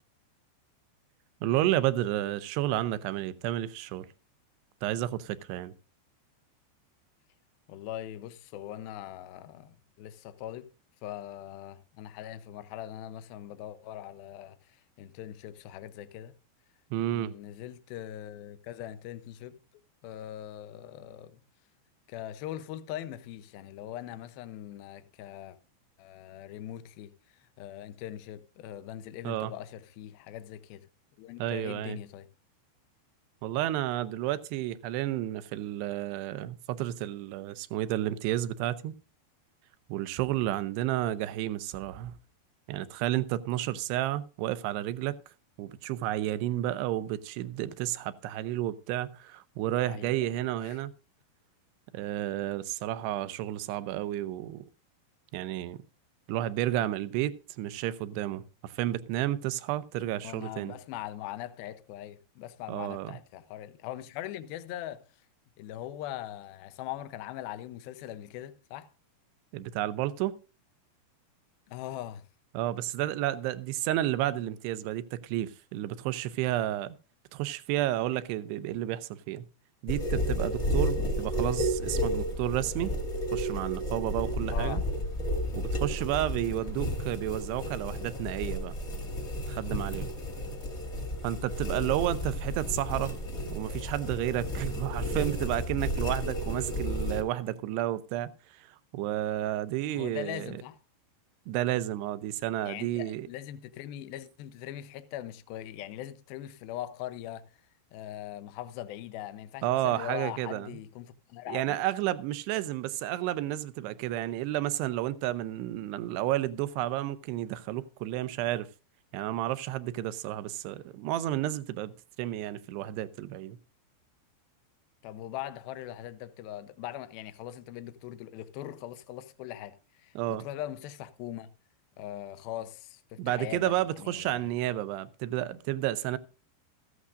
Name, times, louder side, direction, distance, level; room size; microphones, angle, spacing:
voice 1, 1.4-4.1 4.8-5.7 16.9-17.3 29.2-29.5 31.4-32.0 33.4-38.9 39.9-42.2 42.7-45.2 45.6-50.9 51.9-54.7 55.3-55.8 56.3-60.8 62.7-63.2 69.5-70.4 72.5-77.0 77.3-79.5 79.8-83.0 83.3-84.8 85.6-88.8 89.5-90.1 91.2-93.2 93.5-98.7 98.9-100.6 101.5-103.3 109.6-110.7 111.5-118.7 119.1-123.6 130.2-130.5 133.2-136.2, right 14 dB, 80° right, 2.6 m, -31 dB
voice 2, 7.7-10.7 11.0-16.3 17.1-19.6 20.0-21.4 22.1-25.6 26.0-27.1 27.4-30.9 31.2-32.3 49.8-50.8 60.2-65.1 65.6-68.9 71.7-72.3 84.5-84.8 86.5-86.7 92.7-92.8 99.9-100.8 102.6-107.5 107.9-111.8 125.0-131.5 132.0-134.5, left 12 dB, 80° left, 2.3 m, -41 dB
sound 1, 79.9-97.2, equal, 30° left, 1.1 m, -32 dB
14.5 x 14.0 x 2.5 m
omnidirectional pair, 5.2 m